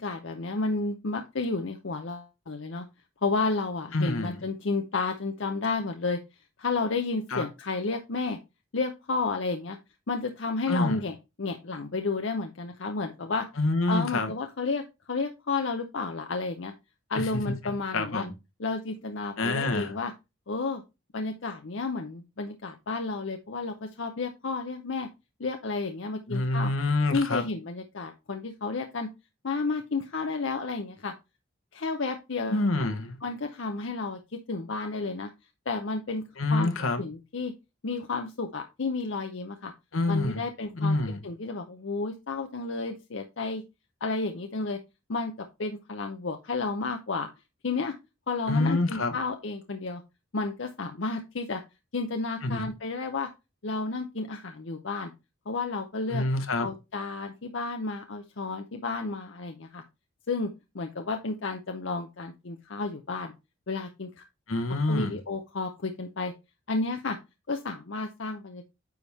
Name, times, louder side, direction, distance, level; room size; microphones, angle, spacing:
voice 1, 0.0-2.9 3.2-6.2 6.6-8.4 8.7-9.8 10.1-13.5 13.9-14.8 15.1-16.7 17.1-18.2 18.6-20.1 20.5-20.8 21.1-25.1 25.4-26.7 27.1-29.1 29.4-31.1 31.7-32.6 33.2-35.3 35.7-36.2 36.5-36.7 37.0-37.5 37.8-39.7 40.1-41.0 41.2-43.6 44.0-44.8 45.1-45.3 45.6-47.3 47.6-47.9 48.3-50.0 50.3-51.6 51.9-53.3 53.6-55.1 55.5-56.2 56.6-59.8 60.3-63.3 63.7-64.2 64.9-66.3 66.7-67.2 67.5-68.7, left 3 dB, 65° left, 0.7 m, -31 dB
voice 2, 3.9-4.4 7.3-7.5 10.7-11.0 13.6-14.3 17.1-18.3 19.4-19.9 26.3-27.4 32.5-33.2 36.4-37.0 39.9-40.4 40.7-41.2 48.5-49.2 52.4-52.6 56.1-56.7 64.5-65.2, left 2 dB, 80° left, 1.2 m, -27 dB
9.4 x 3.5 x 4.1 m
head